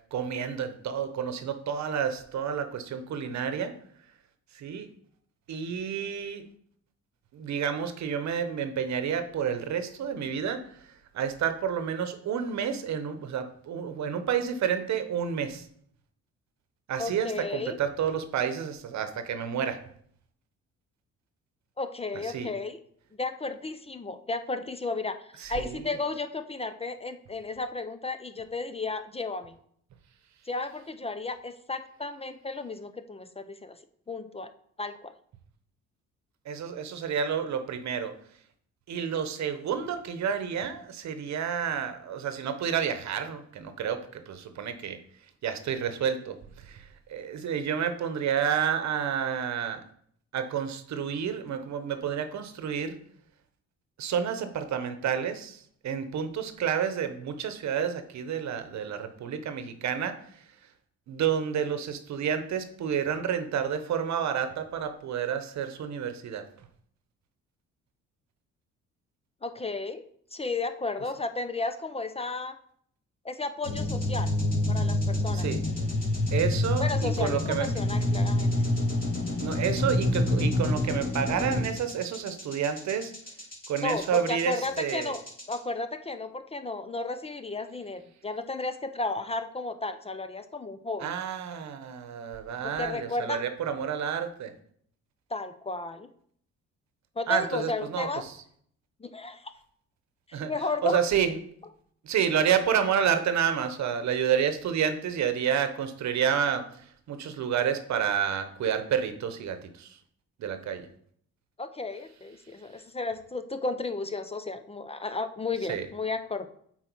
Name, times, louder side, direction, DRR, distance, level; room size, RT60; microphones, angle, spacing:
voice 1, 0.1-3.7 4.5-4.9 5.5-6.4 7.3-10.6 11.1-15.6 16.9-19.8 22.3-22.5 25.4-25.9 36.5-38.1 38.9-45.0 45.4-46.4 46.7-49.8 50.3-53.0 54.0-60.2 61.1-66.4 75.3-75.6 76.3-77.7 79.4-83.1 83.7-85.1 91.0-94.5 97.3-98.3 100.3-100.5 100.8-101.4 102.0-106.7 107.1-110.0 110.4-110.9 115.7-115.8, right 8 dB, 65° right, 9 dB, 0.9 m, -29 dB
voice 2, 17.0-17.8 21.8-22.8 23.2-29.5 30.5-33.8 34.1-34.5 34.8-35.1 69.4-70.0 70.3-72.6 73.2-74.3 74.7-75.5 76.8-78.5 83.8-85.2 85.5-91.1 92.6-93.4 95.3-96.1 97.2-98.3 99.0-99.5 100.3-101.0 111.6-116.5, left 3 dB, 20° left, 9 dB, 0.5 m, -33 dB
sound 1, 73.6-85.5, left 1 dB, 40° left, 3.4 m, -27 dB
8.1 x 4.4 x 4.6 m, 0.64 s
cardioid pair, 90°, 30 cm